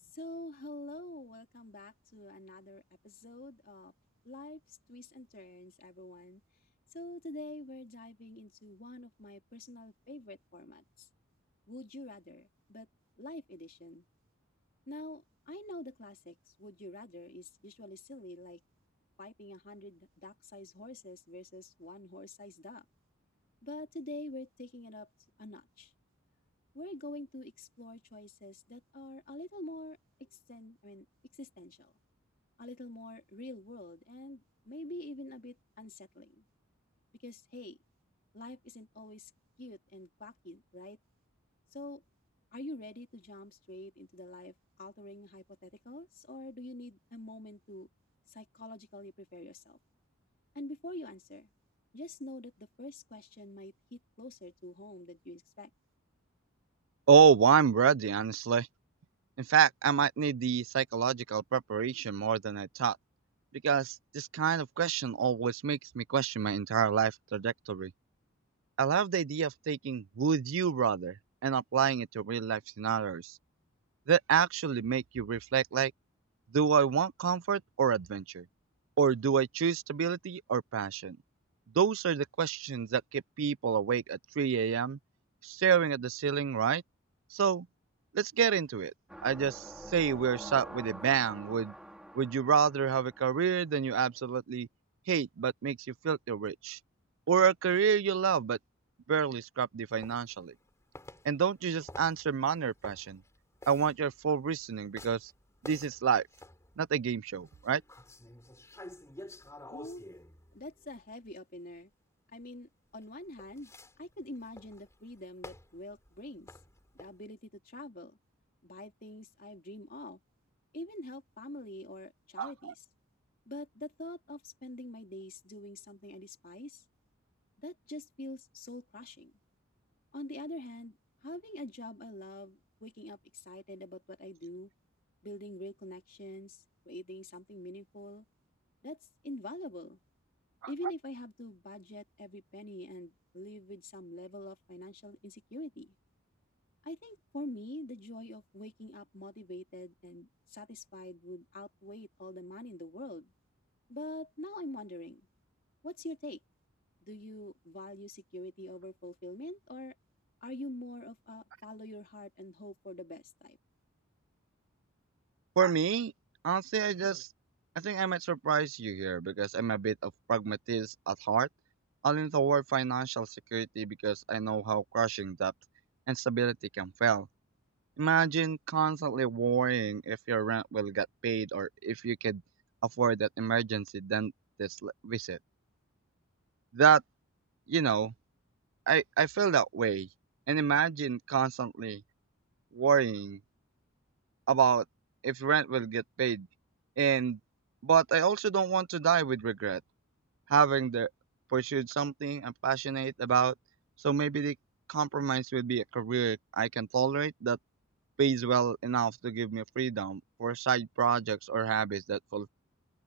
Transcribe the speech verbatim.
So, hello, welcome back to another episode of Life's Twists and Turns, everyone. So, today we're diving into one of my personal favorite formats, Would You Rather, but Life Edition. Now, I know the classics Would You Rather is usually silly, like fighting a hundred duck sized horses versus one horse sized duck. But today we're taking it up a notch. We're going to explore choices that are a little more exten- I mean, existential, a little more real world, and maybe even a bit unsettling. Because, hey, life isn't always cute and quacky, right? So, are you ready to jump straight into the life altering hypotheticals, or do you need a moment to psychologically prepare yourself? And before you answer, just know that the first question might hit closer to home than you expect. Oh, I'm ready, honestly. In fact, I might need the psychological preparation more than I thought, because this kind of question always makes me question my entire life trajectory. I love the idea of taking would you rather and applying it to real life scenarios that actually make you reflect like, do I want comfort or adventure? Or do I choose stability or passion? Those are the questions that keep people awake at three a m, staring at the ceiling, right? So, let's get into it. I just say we're shot with a bang. Would would you rather have a career that you absolutely hate but makes you filthy rich? Or a career you love but barely scrap the financially? And don't you just answer money or passion. I want your full reasoning because this is life, not a game show, right? Trotzdem muss das Scheißding jetzt gerade Oh, ausgehen. that's a heavy opener. I mean, on one hand, I could imagine the freedom that wealth brings, the ability to travel, buy things I've dreamed of, even help family or charities. But the thought of spending my days doing something I despise, that just feels soul crushing. On the other hand, having a job I love, waking up excited about what I do, building real connections, creating something meaningful, that's invaluable. Even if I have to budget every penny and live with some level of financial insecurity. I think for me, the joy of waking up motivated and satisfied would outweigh all the money in the world. But now I'm wondering, what's your take? Do you value security over fulfillment, or are you more of a follow your heart and hope for the best type? For me, honestly, I just I think I might surprise you here because I'm a bit of pragmatist at heart. I lean toward financial security because I know how crushing debt and stability can feel. Imagine constantly worrying if your rent will get paid or if you could afford that emergency dentist l- visit. That, you know, I, I feel that way. And imagine constantly worrying about if rent will get paid. And but I also don't want to die with regret, having the pursued something I'm passionate about. So maybe the compromise will be a career I can tolerate that pays well enough to give me freedom for side projects or habits that fulfill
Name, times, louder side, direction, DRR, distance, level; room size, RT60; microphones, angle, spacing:
voice 1, 0.1-3.9 4.3-4.6 4.9-6.4 6.9-10.8 11.7-12.9 13.2-14.1 14.9-18.6 19.2-22.8 23.6-25.1 25.4-25.9 26.7-31.1 31.4-31.9 32.6-36.4 37.2-37.8 38.3-39.3 39.6-41.0 41.7-42.0 42.5-44.5 44.8-47.9 48.3-49.8 50.6-51.5 51.9-55.7 109.7-110.0 110.5-111.9 112.3-113.7 114.0-116.5 116.9-118.2 118.6-120.2 120.7-122.7 123.5-126.8 127.6-129.3 130.1-131.0 131.2-134.7 135.2-138.2 138.8-139.0 139.2-140.0 140.7-145.9 146.8-153.3 153.9-155.2 155.8-156.4 157.0-159.9 160.4-163.6, left 1 dB, 45° left, 3.6 m, -45 dB
voice 2, 57.1-58.7 59.4-63.0 63.6-67.9 68.8-71.2 71.4-73.3 74.1-75.9 76.5-78.4 79.0-81.2 81.8-85.0 85.4-86.8 87.3-87.7 88.1-88.9 89.2-91.7 92.1-94.7 95.1-95.8 96.0-96.8 97.3-98.6 99.1-100.5 101.2-103.2 103.7-105.3 105.6-106.2 106.8-107.8 122.4-122.7 165.6-166.1 166.4-167.3 167.8-171.5 172.0-175.5 176.1-177.3 178.0-182.4 182.8-184.3 184.6-185.4 186.7-187.0 187.7-188.1 188.9-190.1 190.5-192.0 192.7-193.4 194.5-194.8 195.2-196.5 197.0-197.4 197.8-199.8 200.5-201.1 201.5-203.5 204.0-204.6 204.9-207.6 208.2-212.5, right 7 dB, 75° right, 0.4 m, -28 dB
sound 1, 89.1-94.0 94.3-94.4, equal, 5° right, 3.0 m, -47 dB
sound 2, 100.0-100.7 100.9-106.8 107.4-111.3 113.0-117.2, left 1 dB, 15° left, 4.5 m, -51 dB
open air
head